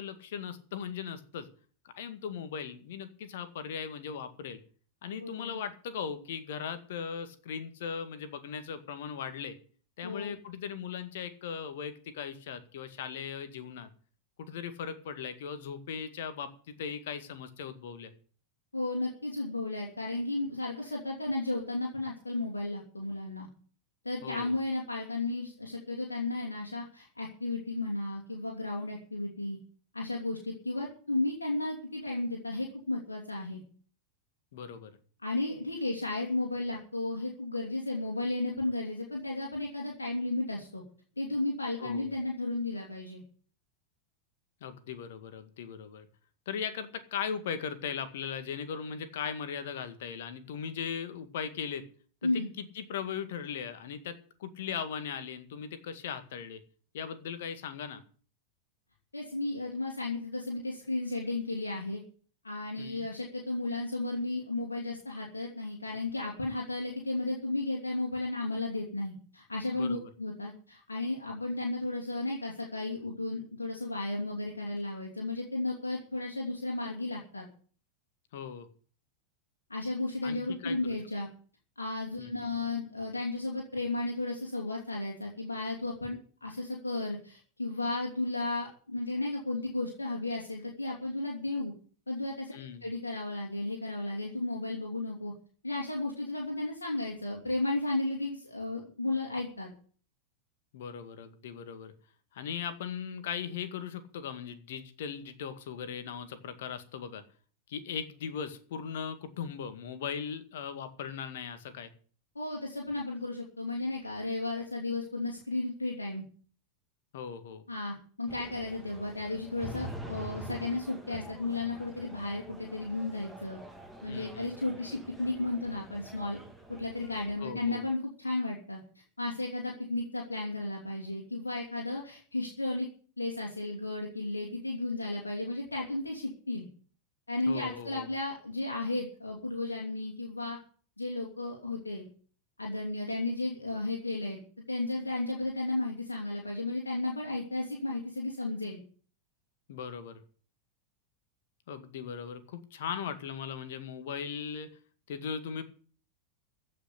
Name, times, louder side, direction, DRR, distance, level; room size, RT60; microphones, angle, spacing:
voice 1, 0.0-1.5 1.8-4.6 5.0-9.6 10.0-13.9 14.4-18.1 24.2-24.5 34.5-34.9 41.8-42.1 44.6-46.1 46.5-51.8 52.2-56.6 56.9-58.0 62.8-63.1 69.7-70.1 78.3-78.7 80.2-80.8 82.2-82.3 92.5-92.9 100.7-101.9 102.3-107.2 107.7-111.9 117.1-117.6 124.1-124.6 127.4-127.8 137.5-138.1 149.7-150.2 151.7-154.7 155.1-155.6, left 7 dB, 55° left, 11 dB, 2.0 m, -38 dB
voice 2, 5.2-5.6 10.0-10.3 18.7-23.5 24.0-29.6 29.9-33.6 35.2-40.8 41.2-43.2 52.2-52.5 59.1-62.0 62.4-77.5 79.7-81.3 81.8-91.7 92.1-95.3 95.6-99.7 112.3-116.2 117.7-123.6 124.0-126.4 126.7-128.8 129.2-132.9 133.2-136.7 137.3-140.6 141.0-142.0 142.6-144.4 144.7-148.8, left 2 dB, 80° left, -1 dB, 2.8 m, -34 dB
sound 1, 118.3-127.4, right 1 dB, ahead, 2.5 m, -46 dB
15.0 x 6.0 x 9.9 m, 0.43 s
figure-of-eight pair, 90°, 0 cm